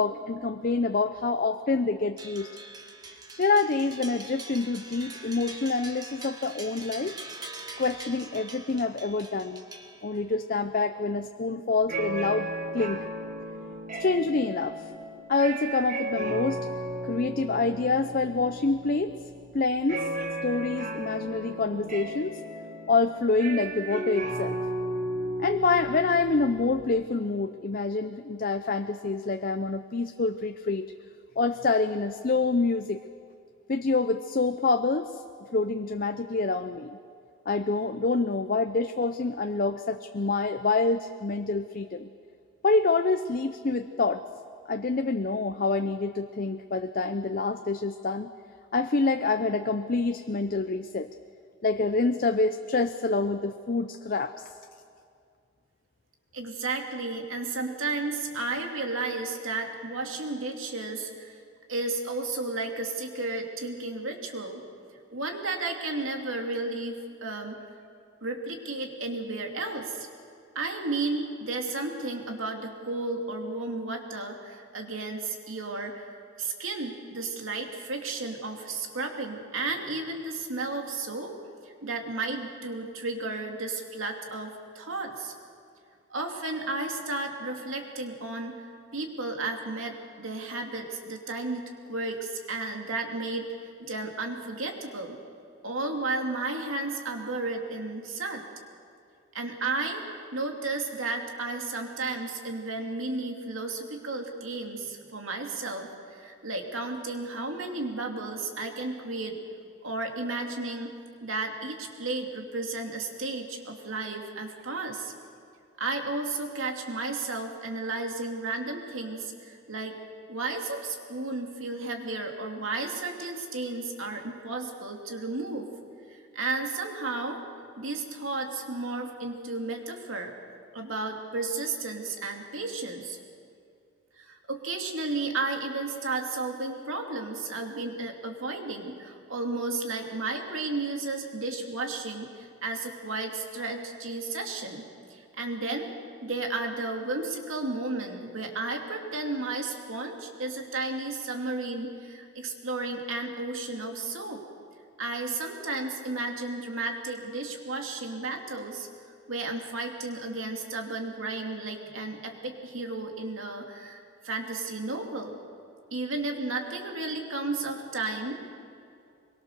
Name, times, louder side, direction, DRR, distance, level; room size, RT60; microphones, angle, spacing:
voice 1, 0.0-2.5 3.4-7.2 7.8-9.6 10.0-13.0 14.0-14.8 15.3-16.6 17.0-19.1 19.5-20.0 20.4-22.4 22.9-24.6 25.4-30.9 31.4-33.0 33.7-35.2 35.5-37.0 37.5-42.1 42.6-44.2 44.7-48.3 48.7-51.1 51.6-54.5, left 3 dB, 45° left, 8 dB, 0.6 m, -26 dB
sound 1, 2.2-10.3, right 3 dB, 20° right, 1.6 m, -43 dB
Atmospheric Ambient Fake Guitar Piece, 11.8-26.9, right 1 dB, 40° right, 1.6 m, -35 dB
voice 2, 56.3-61.4 61.7-64.6 65.1-67.6 68.2-70.1 70.5-81.3 81.6-85.3 86.1-88.6 88.9-95.2 95.6-98.4 99.3-100.1 100.3-109.4 109.8-110.9 111.2-115.1 115.8-120.0 120.3-125.7 126.1-127.4 127.8-130.3 130.7-133.2 134.2-145.9 146.2-154.4 155.0-158.9 159.3-165.4 165.9-168.4, right 3 dB, 90° right, 3 dB, 2.7 m, -33 dB
24.0 x 22.5 x 6.7 m, 2.4 s
head